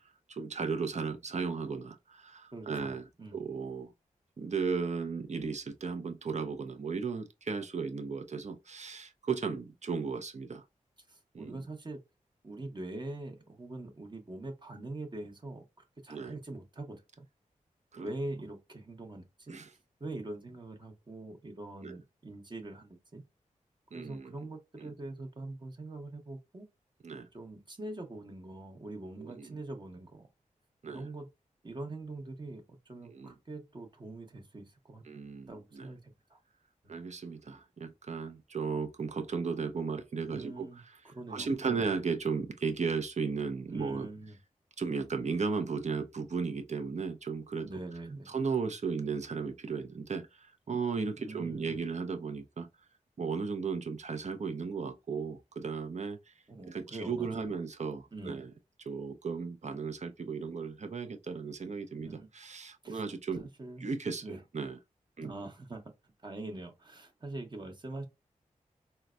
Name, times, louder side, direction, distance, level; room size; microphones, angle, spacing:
voice 1, 0.3-3.0 3.3-3.9 4.4-10.6 11.3-11.6 16.1-16.4 17.9-18.1 19.5-19.7 21.8-22.0 23.9-24.3 24.8-24.9 27.0-27.3 29.2-29.5 30.8-31.1 33.1-33.3 35.1-35.9 36.9-40.7 41.3-44.1 44.8-47.7 48.3-52.7 53.2-56.3 56.7-58.5 58.8-63.5 63.8-64.8 65.2-65.3, right 5 dB, 55° right, 0.6 m, -35 dB
voice 2, 2.5-3.4 11.1-12.0 12.4-15.6 16.0-17.3 18.0-19.6 20.0-23.2 23.9-26.7 27.3-30.3 30.9-31.3 31.6-35.0 35.5-36.4 36.8-37.0 40.3-41.8 43.7-44.4 47.6-48.4 51.2-51.8 56.5-57.5 58.1-58.4 62.0-62.3 62.8-63.0 63.6-63.9 64.2-64.4 65.2-65.8 66.2-68.1, right 2 dB, 35° right, 1.0 m, -43 dB
3.9 x 2.2 x 2.4 m
cardioid pair, 60°, 14 cm